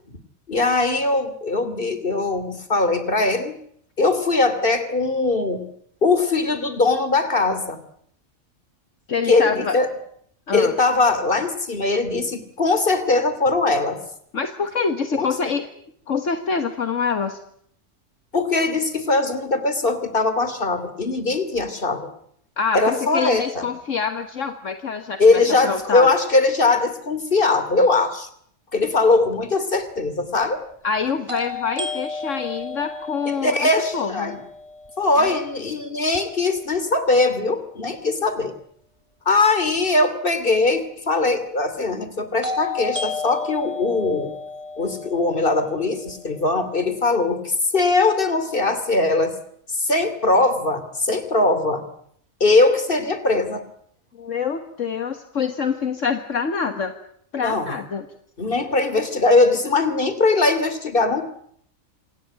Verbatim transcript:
E aí eu, eu, di- eu falei para ele, eu fui até com o filho do dono da casa, Que que ele ele disse, tava. ele Ah. estava lá em cima, e ele disse, com certeza foram elas. Mas por que ele disse com, Com cer- cer- e com certeza foram elas? Porque ele disse que foi as únicas pessoas que estavam com a chave, e ninguém tinha chave. Ah, Era pensei que só ele essa. desconfiava de algo, vai que ela já Ele tivesse já, eu aprontado. acho que ele já desconfiava, eu acho. Porque ele falou com muita certeza, sabe? Aí o velho vai e deixa ainda E com esse povo. deixa. Foi, e nem quis nem saber, viu? Nem quis saber. Aí eu peguei, falei, assim, a gente foi prestar queixa, só que o, o, o, o homem lá da polícia, o escrivão, ele falou que se eu denunciasse elas sem prova, sem prova, eu que seria presa. Meu Deus, polícia no fim não serve pra nada. Pra Não, nada. nem para investigar. Eu disse, mas nem para ir lá investigar, não.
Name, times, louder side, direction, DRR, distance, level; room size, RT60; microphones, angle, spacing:
voice 1, 0.5-3.5 4.0-5.7 6.0-7.8 9.3-9.9 10.5-14.0 15.1-15.3 18.3-22.1 22.7-23.7 25.2-28.3 28.7-30.6 33.3-34.4 35.0-38.5 39.2-44.3 44.8-49.4 49.7-51.8 52.4-53.7 57.4-57.8 58.4-61.3, left 3 dB, 40° left, 12 dB, 3.0 m, -20 dB
voice 2, 9.1-9.7 10.5-10.8 14.3-15.6 16.1-17.4 22.6-25.2 25.6-26.1 30.8-34.4 35.2-35.3 54.2-56.9 57.3-58.1, left 5 dB, 65° left, 8 dB, 1.8 m, -25 dB
sound 1, 29.3-29.4 31.3-35.2 42.4-46.4, left 4 dB, 20° right, 2.7 m, -32 dB
26.5 x 19.0 x 9.1 m, 0.67 s
omnidirectional pair, 1.4 m